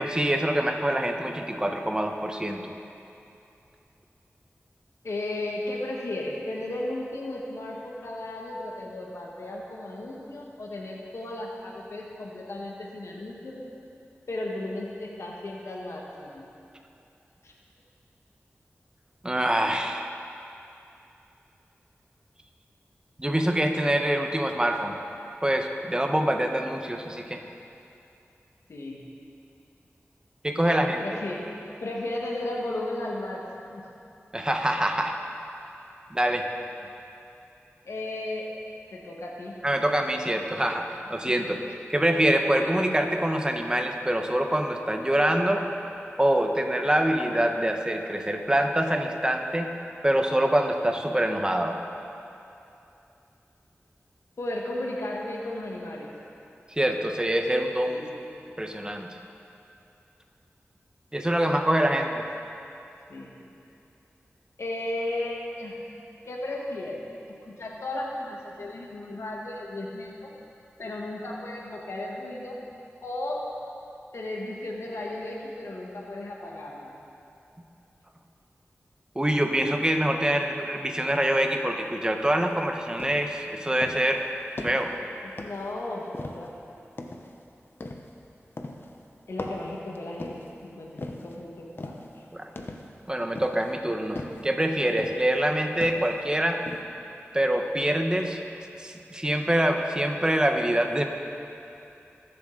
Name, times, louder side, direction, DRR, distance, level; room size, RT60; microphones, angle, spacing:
voice 1, 0.0-2.6 19.2-20.1 23.2-25.0 25.4-27.4 30.4-31.0 34.3-35.2 36.1-36.5 39.6-41.6 41.9-45.7 46.2-49.7 50.0-51.8 56.8-58.0 58.6-59.1 61.1-62.3 79.1-84.2 84.6-84.9 92.3-92.5 93.1-96.6 97.3-98.4 98.8-101.0, right 1 dB, 15° right, 4 dB, 1.1 m, -25 dB
voice 2, 5.0-13.6 14.3-16.4 17.4-17.5 28.7-29.0 30.6-33.4 33.7-33.8 37.8-38.5 38.9-39.5 54.4-56.1 57.9-58.1 63.1-63.5 64.6-65.8 66.2-70.3 70.8-72.6 73.0-73.5 74.1-77.0 85.2-86.5 89.3-92.2, left 1 dB, 90° left, -2 dB, 1.4 m, -35 dB
sound 1, 82.2-82.5 83.0-83.3 83.8-84.1 84.6-84.9 85.4-85.7 86.1-86.5 87.0-87.3 87.8-88.2 88.6-88.9 89.4-90.5 91.0-91.3 91.8-92.1 92.6-93.0 93.3-93.7 94.2-94.5 95.0-95.3 95.8-96.2 96.7-96.8, left 2 dB, 55° left, 0.9 m, -38 dB
20.0 x 7.6 x 3.9 m, 2.7 s
wide cardioid pair, 55°, 5 cm